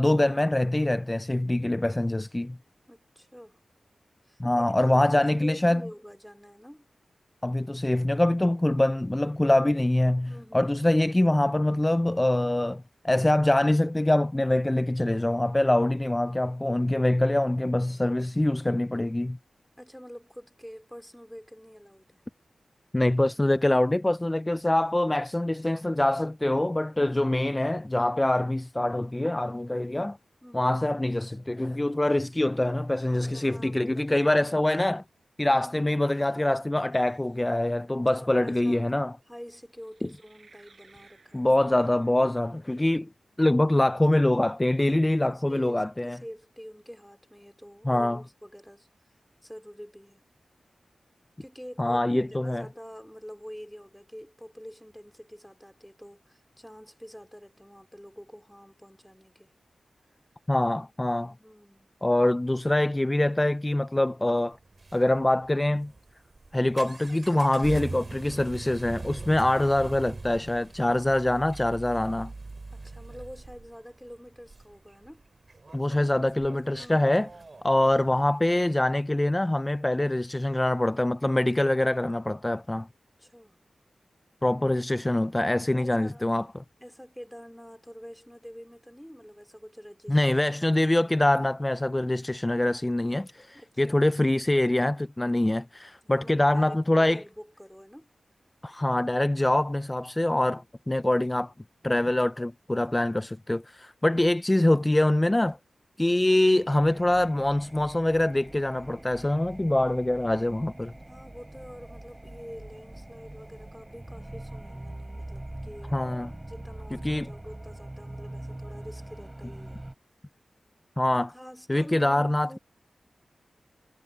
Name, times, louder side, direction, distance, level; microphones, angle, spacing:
voice 1, 0.0-2.6 4.4-5.8 7.4-19.4 22.9-30.2 30.5-35.0 35.4-39.1 41.3-43.1 43.4-46.2 47.8-48.2 51.8-52.7 60.5-61.3 62.0-64.6 64.9-65.9 66.5-72.3 75.7-77.3 77.6-82.9 84.4-86.6 90.1-97.2 98.6-101.5 101.8-105.6 106.0-110.9 115.9-116.3 117.0-117.3 121.0-121.3 121.7-122.6, left 1 dB, 20° left, 0.5 m, -24 dB
voice 2, 2.9-3.6 4.2-6.9 10.2-11.0 19.8-22.2 30.4-30.8 33.2-34.1 35.5-35.8 38.1-38.9 39.3-41.5 45.2-48.9 49.4-50.2 51.4-59.5 61.4-62.0 72.7-75.2 76.8-77.5 83.2-83.6 85.7-86.3 86.8-91.0 93.5-94.0 96.0-98.1 111.1-116.0 116.4-119.9 121.1-122.6, equal, 5° left, 3.8 m, -47 dB
sound 1, 36.9-37.6 39.7-42.6, right 4 dB, 70° right, 5.2 m, -60 dB
sound 2, 64.5-78.4, right 3 dB, 50° right, 2.5 m, -42 dB
sound 3, 106.7-120.0, right 1 dB, 20° right, 6.1 m, -43 dB
cardioid pair, 40°, 0 cm